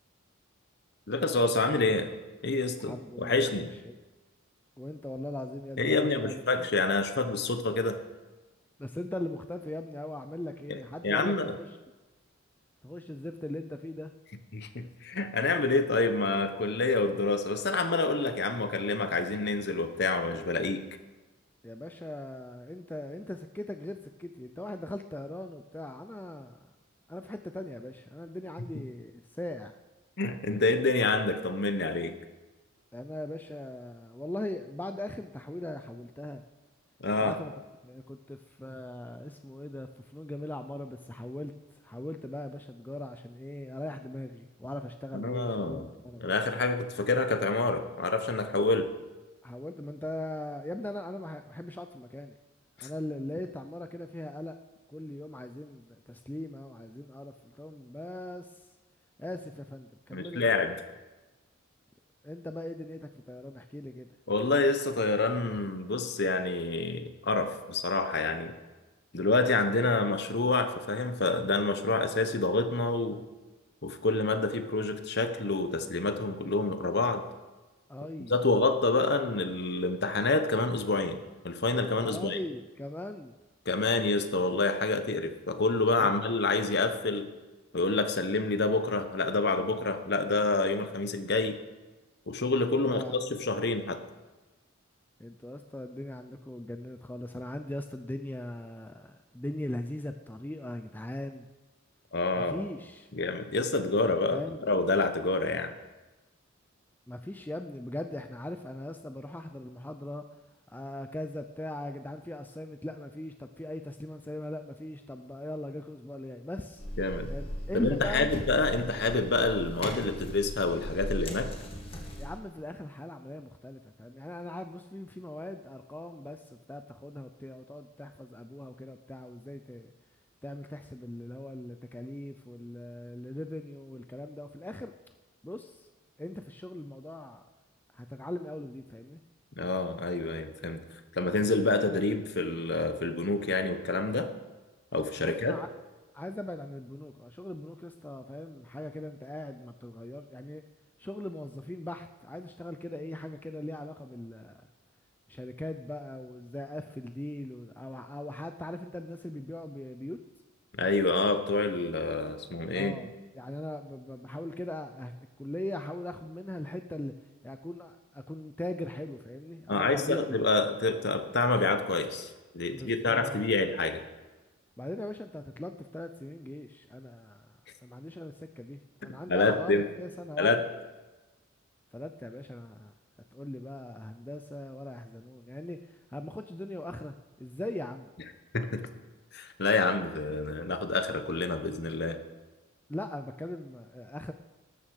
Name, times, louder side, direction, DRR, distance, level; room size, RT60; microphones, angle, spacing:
voice 1, 1.1-2.1 2.4-3.7 5.8-8.0 10.7-10.8 11.0-11.5 14.5-20.9 30.2-32.1 37.0-37.4 45.1-45.9 46.2-48.9 52.8-52.9 60.1-60.7 64.3-68.5 69.1-73.2 73.8-77.2 78.3-82.4 83.7-87.3 87.7-91.6 92.3-94.0 102.1-102.6 103.1-105.7 117.0-117.3 117.7-121.5 139.6-140.8 141.1-144.3 144.9-145.6 160.7-163.0 169.7-174.0 179.3-179.9 180.4-180.6 188.5-188.8 189.3-192.2, left 3 dB, 55° left, 9 dB, 1.0 m, -28 dB
voice 2, 2.8-4.0 4.8-6.7 8.8-11.8 12.8-14.1 21.6-26.6 27.1-29.8 32.9-36.4 37.2-37.5 37.8-41.5 41.8-46.2 49.4-52.3 52.8-54.6 54.9-58.7 59.2-60.5 62.2-64.1 77.9-78.3 82.0-83.3 86.0-86.1 92.8-93.4 95.2-101.5 102.4-103.1 104.3-104.6 107.1-110.2 110.7-116.8 117.3-118.3 122.2-129.9 130.4-134.9 135.4-135.9 136.2-137.4 137.9-139.2 145.2-145.7 146.1-150.6 151.0-154.6 155.3-160.2 162.7-167.1 167.4-170.4 172.7-173.5 174.8-177.5 177.8-180.6 181.9-182.9 183.3-188.1 192.9-194.3, left 1 dB, 10° left, 7 dB, 0.4 m, -40 dB
sound 1, 116.8-122.4, equal, 25° left, 1.7 m, -38 dB
13.0 x 9.6 x 6.4 m, 1.2 s
head